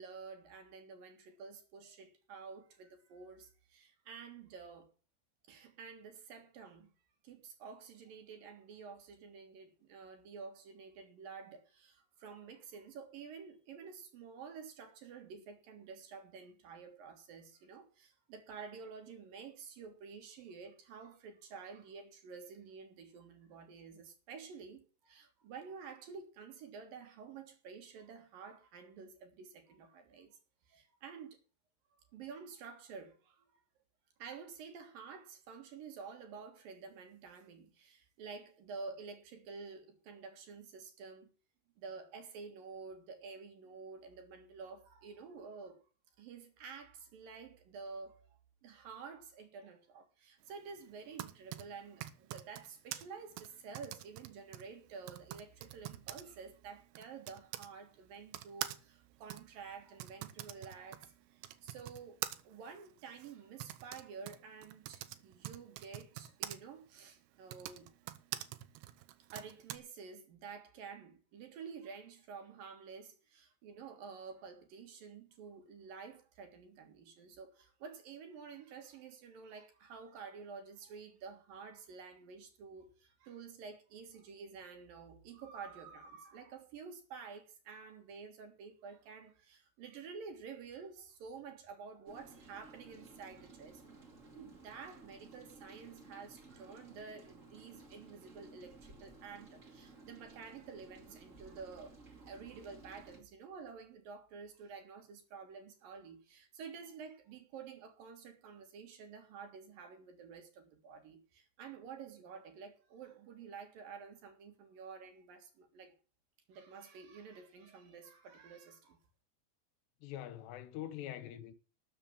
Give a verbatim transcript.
blood, and then the ventricles push it out with the force, and uh, and the septum keeps oxygenated and deoxygenated uh, deoxygenated blood from mixing. So even even a small structural defect can disrupt the entire process. You know, the cardiology makes you appreciate how fragile yet resilient the human body is, especially when you actually consider that how much pressure the heart handles every second of our lives. And beyond structure, I would say the heart's function is all about rhythm and timing, like the electrical conduction system, the S A node, the A V node, and the bundle of, you know, uh, his acts like the the heart's internal clock. So it is very incredible, and th- that specialized cells even generate uh, the electrical impulses that tell the heart when to contract and when to relax. So one tiny misfire and you get, you know, um, arrhythmias that can literally range from harmless, you know, uh, palpitation to life-threatening conditions. So what's even more interesting is, you know, like how cardiologists read the heart's language through tools like E C Gs and uh, echocardiograms. Like a few spikes and waves on paper can literally reveal so much about what's happening inside the chest, that medical science has turned the, these invisible electrical and the mechanical events into the uh, readable patterns, you know, allowing the doctors to diagnose these problems early. So it is like decoding a constant conversation the heart is having with the rest of the body. And what is your take? Like, would, would you like to add on something from your end, must, like, that must be, you know, different from this particular system? Yeah, yeah, I totally agree with.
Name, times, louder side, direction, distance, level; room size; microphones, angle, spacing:
voice 1, 0.0-4.9 5.5-6.9 7.2-30.4 30.7-31.4 32.1-33.6 34.2-41.3 41.8-45.8 46.2-48.3 48.6-67.9 69.3-93.8 94.3-115.9 116.5-119.0, right 5 dB, 60° right, 3.2 m, -50 dB
Typing, 50.9-57.7 58.3-66.6 67.4-69.8, right 14 dB, 85° right, 3.0 m, -46 dB
Rain, 92.0-103.2, right 3 dB, 25° right, 1.8 m, -57 dB
voice 2, 120.0-121.5, left 12 dB, 80° left, 2.9 m, -44 dB
13.0 x 7.0 x 7.4 m
omnidirectional pair, 5.0 m